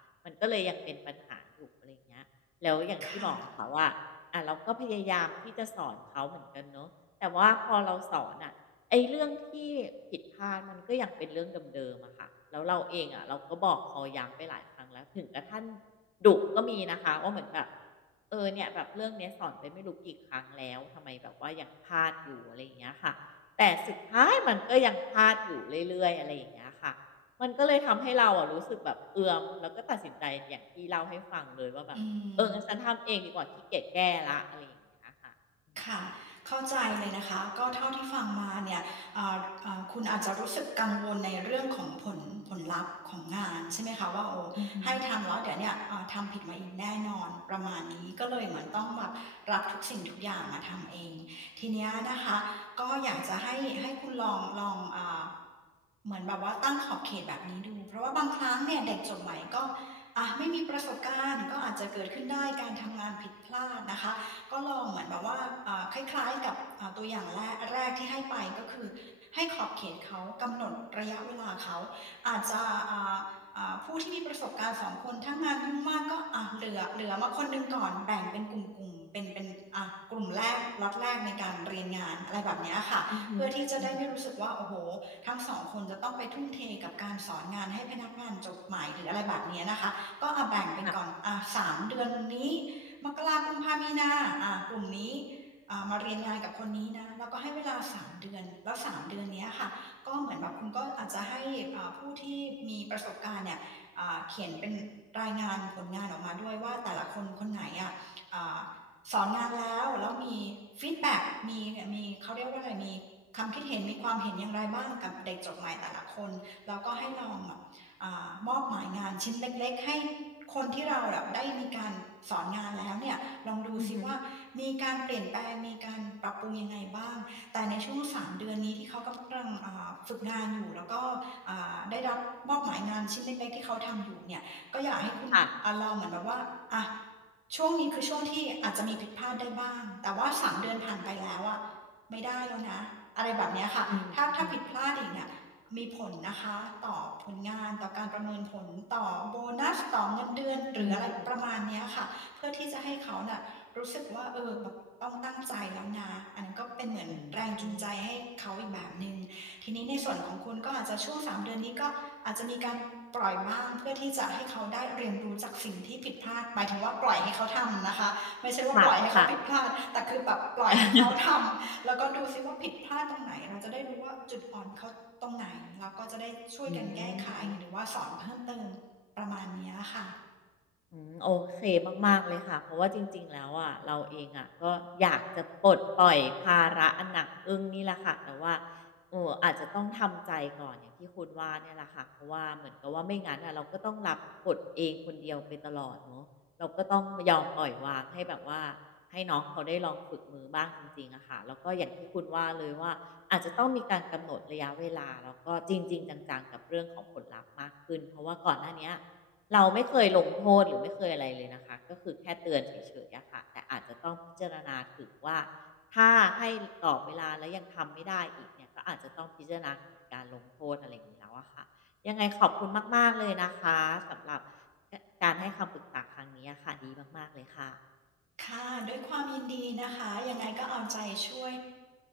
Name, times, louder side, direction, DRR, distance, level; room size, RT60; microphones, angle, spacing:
voice 1, 0.2-1.0 1.3-2.2 2.6-3.9 4.3-6.9 7.2-8.5 8.9-9.9 10.4-14.6 14.9-15.8 16.2-17.7 18.3-23.1 23.6-23.8 24.1-26.9 27.4-32.0 32.4-33.5 33.7-34.7 44.6-45.0 83.1-83.5 90.8-90.9 123.8-124.2 135.3-135.5 143.9-144.1 150.8-151.1 157.1-157.3 157.6-157.8 168.7-169.3 170.7-171.1 176.7-177.6 180.9-188.6 189.1-194.2 194.4-196.3 196.6-198.7 199.1-200.0 200.3-203.0 203.3-206.4 206.7-206.9 207.1-209.0 209.5-211.8 212.0-212.6 212.9-213.4 213.7-215.5 215.9-218.5 218.8-219.8 220.1-221.6 222.0-224.4 225.2-225.7 225.9-227.8, left 8 dB, 45° left, 10 dB, 1.6 m, -31 dB
voice 2, 3.0-3.4 31.9-32.5 35.8-55.3 56.0-108.7 109.0-113.0 113.3-120.1 120.5-132.2 132.4-135.4 135.6-136.4 136.7-136.9 137.5-141.7 142.1-142.9 143.2-145.4 145.7-154.7 155.0-162.9 163.1-174.9 175.2-178.8 179.2-180.1 228.4-231.6, right 1 dB, 40° right, 1 dB, 5.3 m, -35 dB
22.5 x 17.0 x 9.0 m, 1.3 s
cardioid pair, 110°, 17 cm